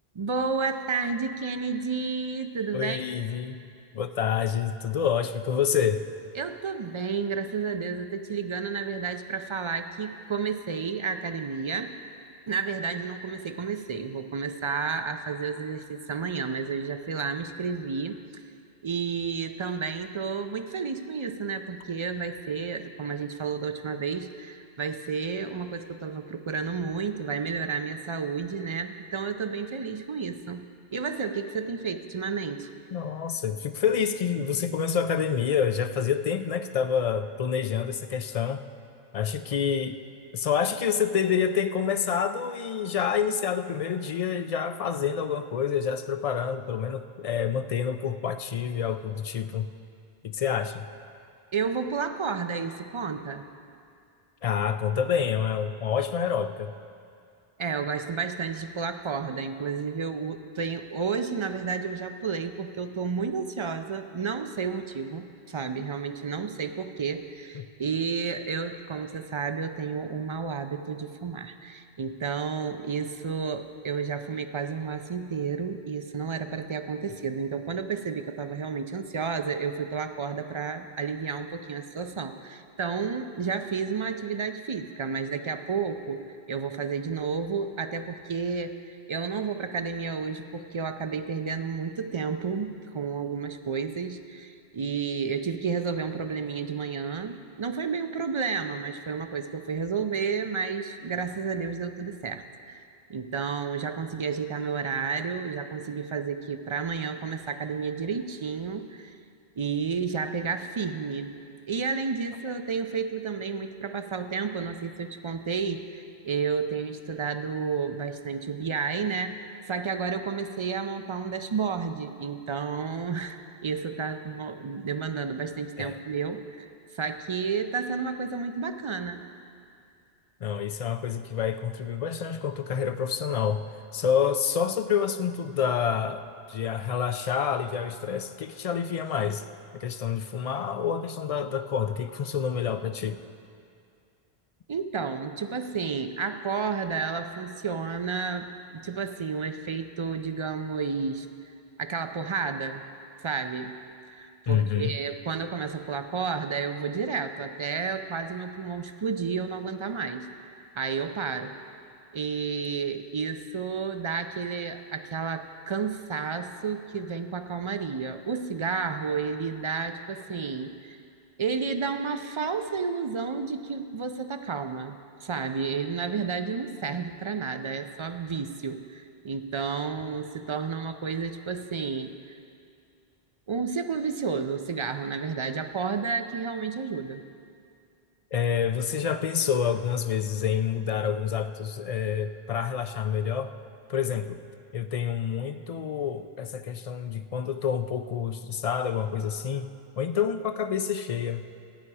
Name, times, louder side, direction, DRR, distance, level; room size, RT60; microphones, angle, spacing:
voice 1, 0.1-3.0 6.3-11.9 12.5-18.2 18.8-30.6 30.9-32.7 51.5-53.4 57.6-86.2 86.5-109.2 109.6-111.3 111.7-119.4 119.7-129.2 144.7-148.5 148.7-151.3 151.8-152.8 153.2-153.8 154.1-161.5 162.1-171.0 171.4-182.4 183.5-187.2, right 5 dB, 45° right, 8 dB, 0.4 m, -31 dB
voice 2, 2.7-3.6 3.9-6.0 32.9-38.6 39.1-40.0 40.3-49.7 50.2-50.9 54.4-56.7 67.6-67.7 125.8-126.0 130.4-133.6 133.9-139.4 139.7-143.2 154.5-154.9 188.3-193.5 193.9-194.4 194.7-199.7 200.0-201.5, left 7 dB, 55° left, 10 dB, 0.4 m, -28 dB
15.5 x 9.7 x 4.8 m, 2.4 s
omnidirectional pair, 1.1 m